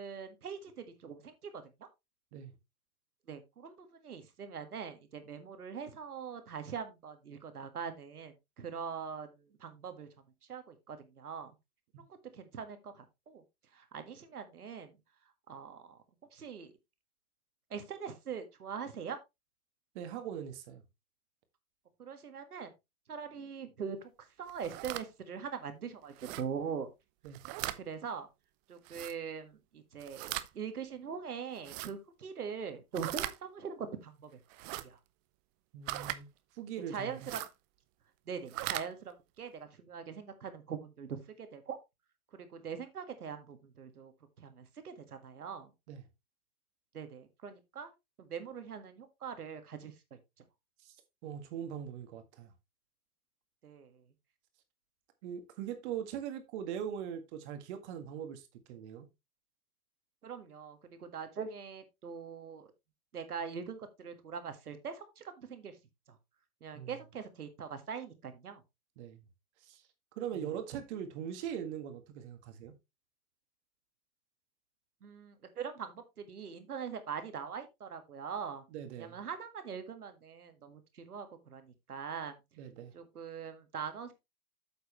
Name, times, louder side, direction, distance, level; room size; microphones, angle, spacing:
voice 1, 0.0-1.9 3.3-10.1 10.5-11.5 12.1-13.4 13.7-15.0 15.5-16.0 16.3-16.7 17.7-19.2 22.0-22.7 23.1-26.9 27.8-28.3 28.7-34.4 34.8-35.0 36.9-37.4 38.3-41.8 42.3-44.1 44.4-45.7 46.9-47.9 48.2-50.2 53.6-54.0 60.2-62.7 63.1-65.8 66.1-66.2 66.6-68.6 70.3-70.5 75.0-78.6 79.0-82.4 82.9-84.1, right 6 dB, 80° right, 1.9 m, -42 dB
voice 2, 20.0-20.8 27.2-27.4 35.7-36.3 36.5-37.3 45.9-46.0 50.8-51.0 51.2-52.5 55.2-59.1 66.8-66.9 69.0-69.2 69.6-69.8 70.2-72.7 78.7-79.2 82.6-82.9, right 9 dB, 50° right, 1.9 m, -41 dB
sound 1, 24.5-25.0 26.2-26.4 27.3-27.8 28.8-29.1 30.0-30.5 31.6-31.9 32.9-33.4 34.5-34.8 35.9-36.2 37.2-37.5 38.4-38.9, right 16 dB, 30° right, 0.6 m, -39 dB
8.3 x 7.9 x 3.1 m
figure-of-eight pair, 105°, 45 cm